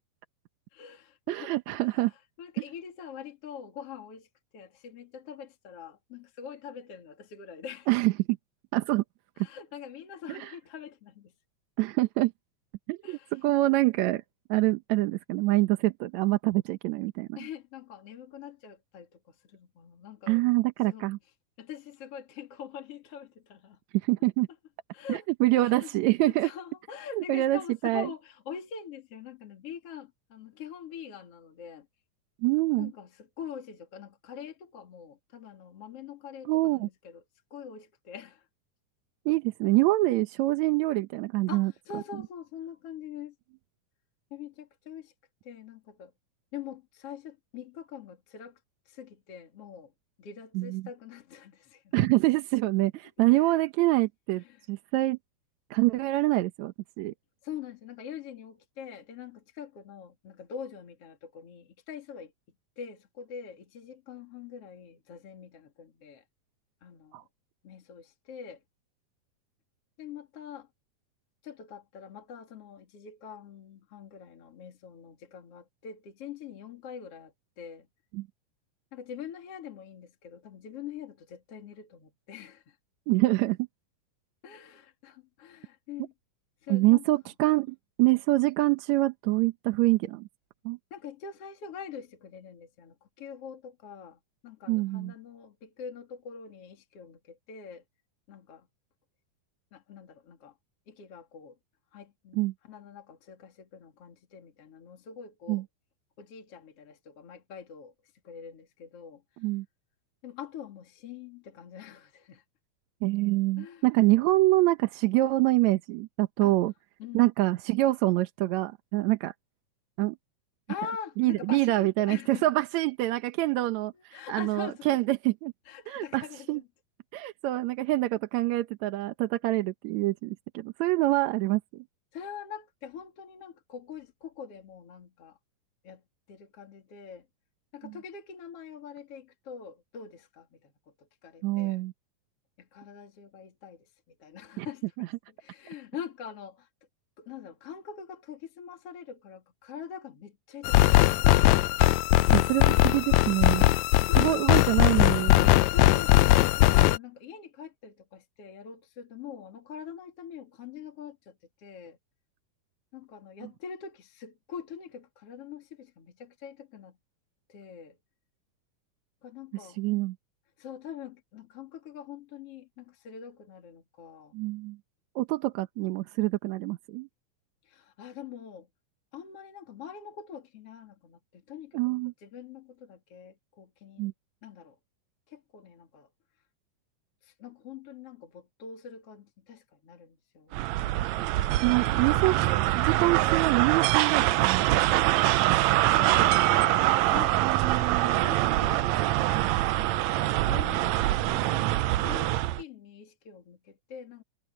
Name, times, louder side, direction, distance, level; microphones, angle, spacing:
voice 1, 0.7-1.6 1.8-4.3 4.5-7.9 9.4-11.3 13.0-13.4 17.3-20.4 20.9-21.1 21.6-23.8 24.9-25.3 25.5-25.9 26.2-31.9 32.8-37.2 37.5-38.5 41.5-43.3 44.3-45.1 45.4-46.1 46.5-48.6 48.9-49.9 50.2-51.9 53.2-53.6 54.4-54.6 57.4-62.3 62.8-66.2 66.8-67.3 67.6-68.6 70.0-70.7 71.4-77.9 78.9-82.8 84.4-86.1 86.6-87.0 90.9-97.8 98.3-98.7 99.7-100.6 100.9-101.6 101.9-105.6 106.2-107.9 108.2-109.2 110.2-112.4 113.6-113.8 116.4-116.6 117.0-117.3 120.7-122.5 123.9-125.0 125.6-126.6 132.1-135.4 135.8-136.0 136.3-137.3 137.7-141.8 142.6-145.1 145.4-146.7 147.2-151.4 154.0-154.5 155.7-162.0 162.9-167.0 167.5-168.0 169.2-169.8 170.6-174.3 177.6-178.7 179.1-184.1 184.4-184.8 185.3-186.1 187.2-190.5 195.9-197.4 197.8-199.4 199.7-204.2, left 7 dB, 50° left, 3.1 m, -44 dB
voice 2, 1.3-2.1 7.9-8.1 8.7-9.0 10.3-10.5 11.8-12.3 12.9-14.2 14.5-17.4 20.3-21.2 24.0-24.5 25.1-26.5 27.1-28.1 32.4-32.9 36.5-36.9 39.2-41.7 50.5-50.8 51.9-55.2 55.7-57.1 67.1-67.2 78.1-78.3 83.1-83.7 86.7-90.3 90.6-90.8 94.7-95.1 102.3-102.5 105.5-105.6 109.4-109.6 113.0-116.7 117.1-119.3 120.0-120.2 121.2-125.5 125.9-126.2 126.5-126.6 127.1-131.6 141.4-141.9 144.6-144.7 152.3-153.7 154.2-155.5 169.8-170.1 174.3-174.8 175.1-177.1 181.7-182.1 184.0-184.1 191.6-192.3 192.7-194.7, right 18 dB, 70° right, 1.9 m, -25 dB
sound 1, 150.6-157.0, left 16 dB, 85° left, 1.5 m, -20 dB
sound 2, 190.5-202.6, right 16 dB, 85° right, 1.6 m, -24 dB
omnidirectional pair, 3.8 m